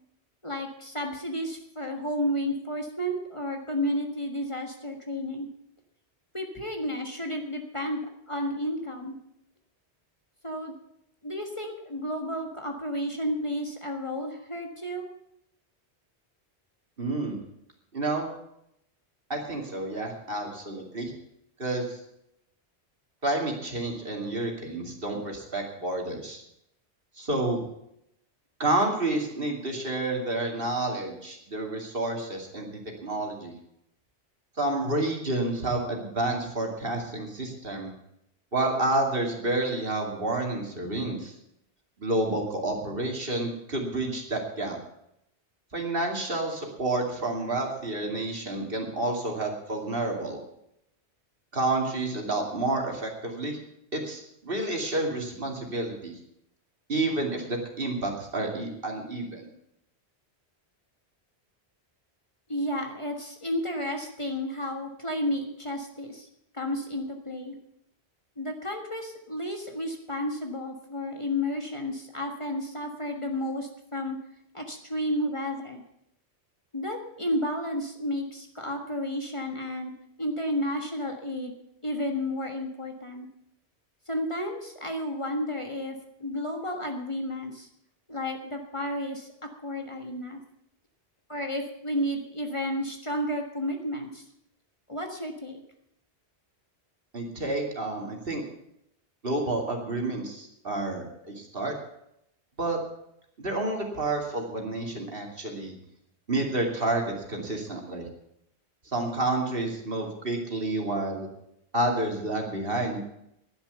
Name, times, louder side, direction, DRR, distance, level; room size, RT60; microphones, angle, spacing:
voice 1, 0.4-5.5 6.3-9.2 10.4-10.7 11.2-15.1 62.5-66.3 66.5-67.6 68.4-74.2 74.5-75.8 76.7-79.9 80.2-81.5 81.8-83.2 84.1-87.7 88.1-89.3 89.6-90.4 91.3-94.2 94.9-95.6, left 1 dB, 30° left, 3 dB, 1.6 m, -32 dB
voice 2, 17.0-17.4 17.9-18.3 19.3-21.1 21.6-22.0 23.2-26.4 27.2-27.6 28.6-33.5 34.6-37.9 38.5-41.3 42.0-44.8 45.7-50.4 51.5-53.6 53.9-56.2 56.9-59.5 97.1-98.4 99.2-101.8 102.6-102.8 103.4-105.8 106.3-108.1 108.9-111.3 111.7-113.0, right 2 dB, 55° right, 1 dB, 2.8 m, -29 dB
11.0 x 10.5 x 8.1 m, 0.77 s
omnidirectional pair, 1.1 m